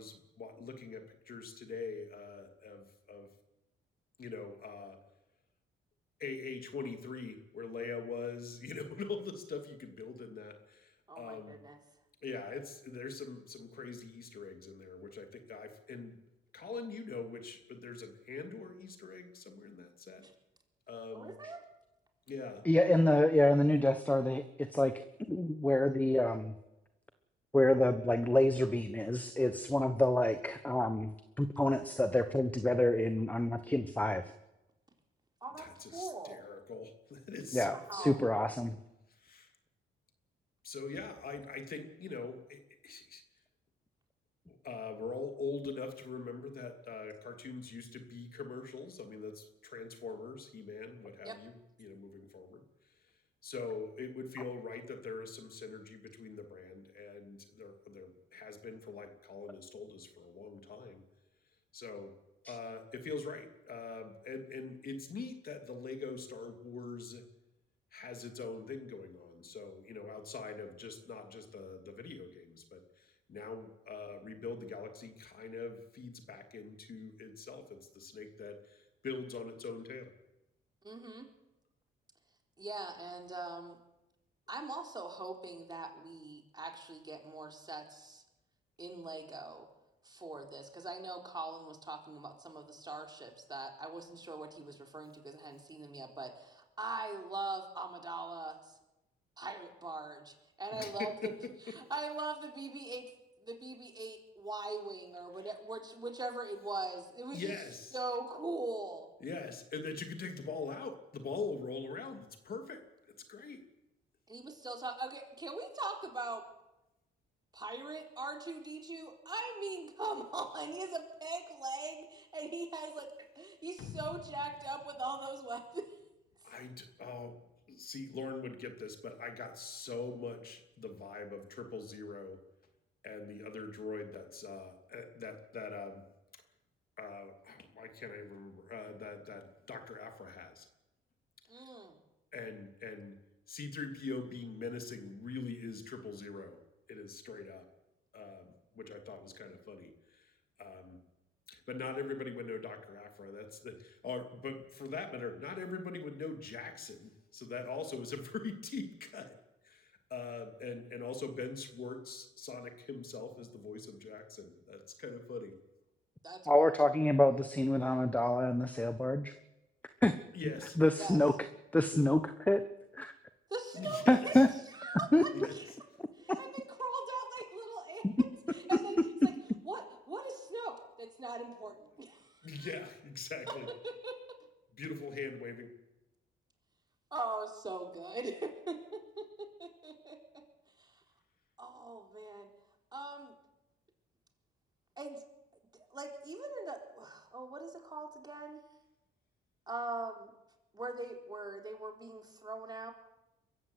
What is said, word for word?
was looking at pictures today uh, of, of, you know, uh, A A twenty-three, where Leia was, you know, and all the stuff you could build in that. Oh my um, goodness. Yeah, it's there's some some crazy Easter eggs in there, which I think I've, and Colin, you know, which, but there's an Andor Easter egg somewhere in that set. Um, what is that? Yeah. Yeah, in the yeah in the new Death Star, they it's like where the um where the like laser beam is. It's one of the like um components that they're putting together in on Narkin five. Oh, that's, that's cool. Hysterical. That is yeah, so super cool. Awesome. So yeah, I I think you know. It, Uh, we're all old enough to remember that uh, cartoons used to be commercials. I mean, that's Transformers, He-Man, what have yep. you, you know, moving forward. So it would feel right that there is some synergy between the brand, and there there has been for, like Colin has told us, for a long time. So uh, it feels right. Uh, and, and it's neat that the Lego Star Wars has its own thing going on. So, you know, outside of just not just the, the video games, but now uh, Rebuild the Galaxy kind of feeds back into itself. It's the snake that builds on its own tail. Mm-hmm. Yeah, and um, I'm also hoping that we actually get more sets in Lego for this, because I know Colin was talking about some of the starships that I wasn't sure what he was referring to because I hadn't seen them yet, but I love Amidala's pirate barge, and I love the I love the B B eight the B B eight Y-wing or whatever, which, whichever it was. It was yes. just so cool. Yes, and that you can take the ball out. The ball will roll around. It's perfect. It's great. And he was still talking. Okay, can we talk about Pirate R two D two? I mean, come on. He has a peg leg, and he has like, he's so jacked up with all those weapons. I, oh, see, Lauren would get this, but I got so much the vibe of Triple Zero and the other droid that's, uh, that, that, um, uh, why can't I remember, uh, that, that Doctor Aphra has. Mm. And, and C three P O being menacing really is Triple Zero. It is straight up, um, which I thought was kind of funny. Um, but not everybody would know Doctor Aphra. That's the, or, but for that matter, not everybody would know Jackson. So that also was a very deep cut. Uh, and, and also Ben Schwartz, Sonic himself, is the voice of Jackson. That's kind of funny. That's While we're talking about the scene with Amidala and the sail barge. Yes. the yes. Snoke, the Snoke pit. The Snoke pit. Yes. And they crawled out like little ants. And then it's like, what? What is Snoke? That's not important. Yeah, exactly. Beautiful hand waving. Oh, so good. Oh man. Um and like even in the oh what is it called again? Um where they were they were being thrown out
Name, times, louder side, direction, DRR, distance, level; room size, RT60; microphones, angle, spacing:
voice 1, 0.0-3.3 4.2-5.0 6.2-11.6 12.2-16.2 16.5-20.2 20.9-21.4 22.3-22.6 35.6-38.2 39.2-39.5 40.6-43.2 44.5-52.6 53.4-61.0 61.7-62.1 62.5-67.2 67.9-80.1 100.7-101.3 107.3-107.9 109.2-112.8 113.3-113.6 126.4-127.3 127.7-132.4 133.0-136.0 136.3-136.4 137.0-140.7 141.6-141.7 142.3-143.1 143.5-146.6 146.9-147.6 148.1-150.3 150.6-151.0 151.5-159.4 159.6-165.5 170.3-170.8 173.7-174.4 175.3-175.6 182.4-182.9 183.2-183.7 184.8-185.7, left 4 dB, 50° left, 6 dB, 2.8 m, -43 dB
voice 2, 11.1-11.8 20.2-20.3 21.1-21.6 35.4-36.4 37.7-38.2 51.2-51.4 80.8-81.3 82.6-83.8 84.5-88.2 88.8-89.7 90.0-98.7 99.4-101.3 101.8-103.1 103.4-107.5 107.9-109.1 114.3-116.4 117.5-123.1 123.4-126.0 141.5-142.0 166.2-166.7 171.0-171.2 173.5-174.3 174.7-175.7 176.1-179.3 179.6-182.8 183.5-183.6 183.8-184.4 187.1-190.4 190.8-191.0 191.6-192.5 192.9-193.3 195.0-195.2 195.7-198.6 199.7-200.3 200.7-202.9, right 2 dB, 20° right, 3 dB, 4.0 m, -42 dB
voice 3, 22.6-26.5 27.5-34.2 37.5-38.8 166.5-169.4 170.0-170.2 170.8-171.3 171.7-172.6 172.9-173.1 174.1-174.5 175.1-175.2 176.3-176.4 178.0-178.1, left 1 dB, 10° left, 10 dB, 1.1 m, -28 dB
sound 1, 123.8-126.3, left 9 dB, 80° left, 1.8 m, -50 dB
23.0 x 14.5 x 8.3 m, 0.94 s
cardioid pair, 90°, 20 cm